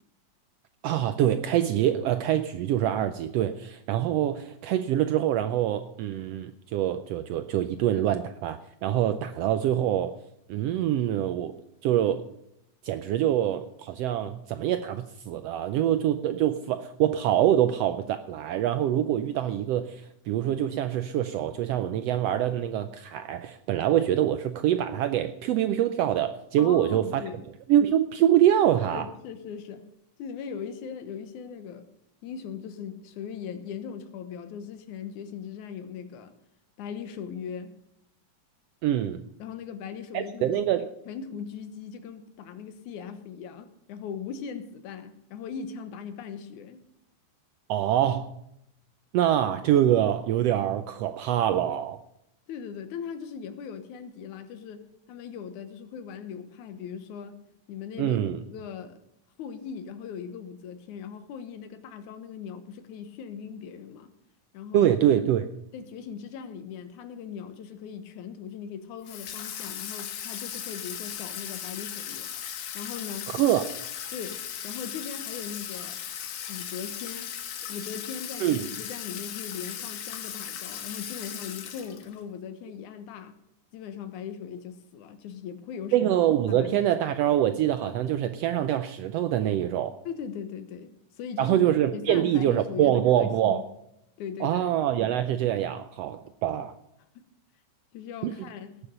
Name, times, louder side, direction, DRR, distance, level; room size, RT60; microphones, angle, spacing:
voice 1, 0.8-10.1 10.5-12.2 12.8-27.3 27.7-29.1 38.8-39.2 40.1-40.9 47.7-48.3 49.1-52.0 58.0-58.4 64.7-65.5 73.3-73.7 78.4-78.7 85.9-90.0 91.4-93.6 94.4-96.7 98.2-98.5, right 11 dB, 85° right, 10 dB, 1.4 m, -25 dB
voice 2, 26.6-27.5 28.9-29.9 30.2-31.9 32.2-36.3 36.8-37.8 39.4-40.6 41.1-46.8 52.5-57.4 57.7-59.0 59.4-64.1 64.5-64.9 65.7-72.3 72.7-73.3 74.1-76.0 76.5-77.3 77.7-83.3 83.7-86.1 86.5-86.8 90.1-93.7 94.2-94.7 97.2-97.3 97.9-98.7, left 7 dB, 80° left, 9 dB, 2.5 m, -39 dB
Water tap faucet / Sink (filling or washing), 69.1-82.2, left 9 dB, 65° left, 2.2 m, -37 dB
18.0 x 6.9 x 6.6 m, 0.81 s
omnidirectional pair, 3.5 m